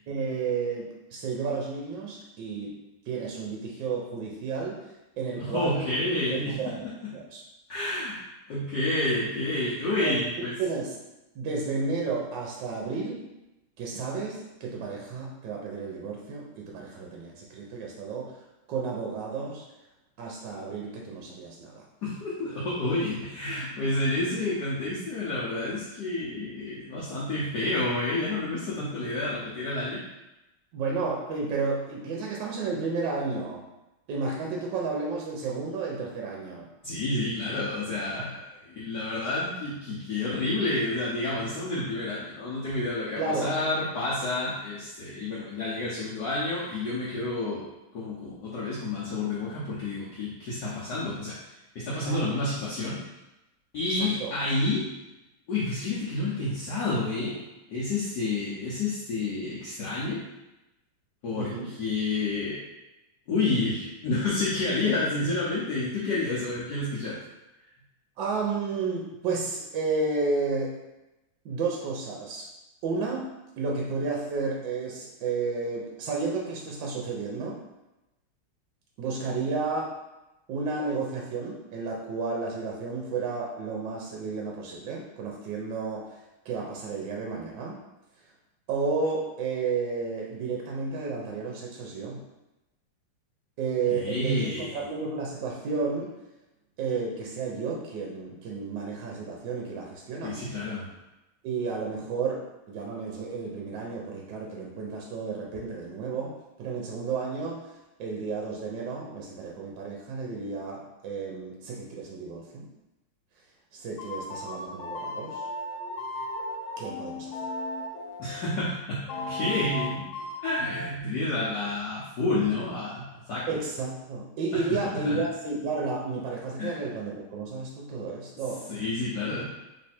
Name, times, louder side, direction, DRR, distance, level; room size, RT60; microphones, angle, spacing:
voice 1, 0.1-4.8 5.2-6.8 7.1-7.4 10.0-10.1 10.6-11.0 11.3-13.3 13.8-18.4 18.7-19.6 20.2-21.8 30.7-33.6 34.1-36.7 38.2-38.3 43.2-43.6 52.0-52.3 54.0-54.3 61.4-61.7 68.2-70.8 71.4-72.5 72.8-77.6 79.0-80.0 80.5-86.1 86.4-87.8 88.7-92.2 93.6-96.1 96.8-100.3 101.4-107.7 108.0-112.7 113.7-115.4 116.8-117.3 123.5-128.7, right 4 dB, 70° right, -2 dB, 1.2 m, -32 dB
voice 2, 5.4-6.6 7.7-8.2 8.5-10.5 22.0-30.0 36.8-47.6 47.9-51.4 51.7-53.0 53.7-54.9 55.5-57.4 57.7-60.2 61.2-62.6 63.3-67.2 93.9-94.8 100.2-100.9 118.2-120.1 120.4-123.5 124.5-125.2 126.6-126.8 128.7-129.5, left 2 dB, 60° left, -8 dB, 1.2 m, -29 dB
sound 1, 114.0-118.6 119.1-120.9, left 2 dB, 85° left, 0.8 m, -36 dB
3.3 x 3.2 x 4.2 m, 0.98 s
omnidirectional pair, 2.4 m